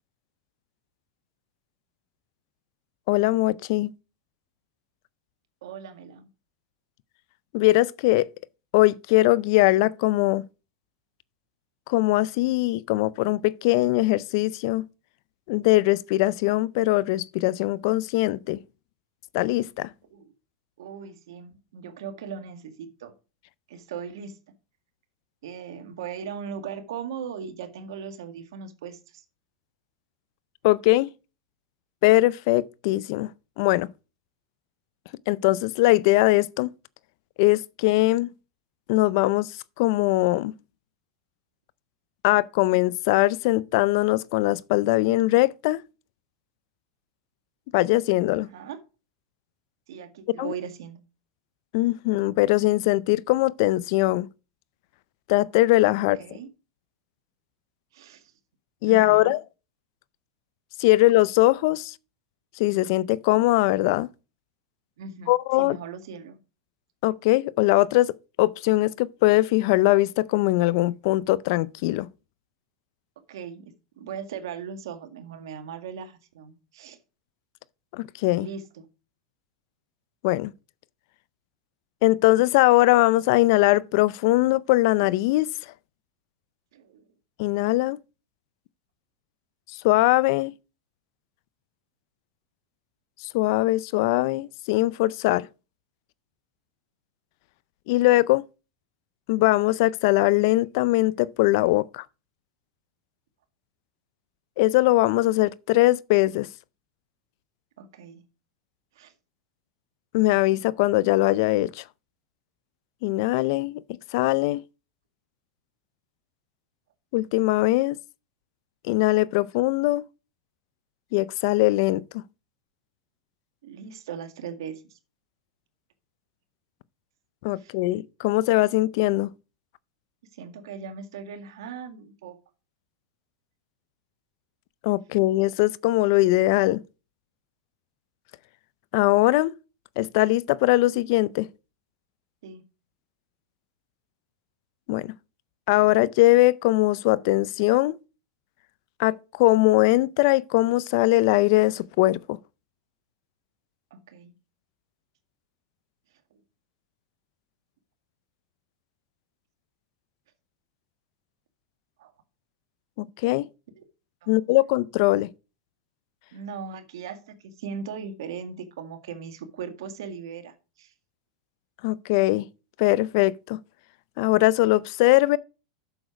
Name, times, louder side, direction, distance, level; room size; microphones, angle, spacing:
voice 1, 3.1-3.9 7.5-8.3 8.7-10.5 11.9-14.8 15.5-18.6 19.3-19.9 30.6-31.1 32.0-33.3 33.6-33.9 35.3-36.7 37.4-38.3 38.9-39.5 39.8-40.5 42.2-45.8 47.7-48.5 50.4-50.5 51.7-54.3 55.3-56.2 58.8-59.4 60.8-61.9 62.6-64.1 65.3-65.8 67.0-72.1 77.9-78.5 80.2-80.5 82.0-85.5 87.4-88.0 89.8-90.5 93.3-95.5 97.9-98.4 99.3-102.0 104.6-106.5 110.1-111.8 113.0-113.8 114.1-114.6 117.1-118.0 118.8-120.0 121.1-122.2 127.4-129.3 134.8-136.8 138.9-139.5 140.0-141.5 144.9-145.1 145.7-148.0 149.0-152.4 163.0-163.5 164.3-165.3 171.8-172.5 172.8-173.6 174.2-175.4, left 18 dB, 60° left, 0.4 m, -21 dB
voice 2, 5.6-6.3 20.1-20.3 20.8-23.1 23.7-24.4 25.4-29.2 48.3-48.8 49.9-51.0 56.2-56.5 57.9-58.3 58.8-59.3 65.0-65.3 65.6-66.4 73.3-77.0 78.4-78.9 86.7-87.0 107.8-108.2 109.0-109.1 123.6-125.0 127.6-127.7 130.3-132.4 142.4-142.6 153.9-154.3 162.0-162.1 164.2-164.3 166.3-170.9, right 7 dB, 80° right, 1.9 m, -38 dB
7.7 x 7.0 x 5.0 m
supercardioid pair, 125°, 2 cm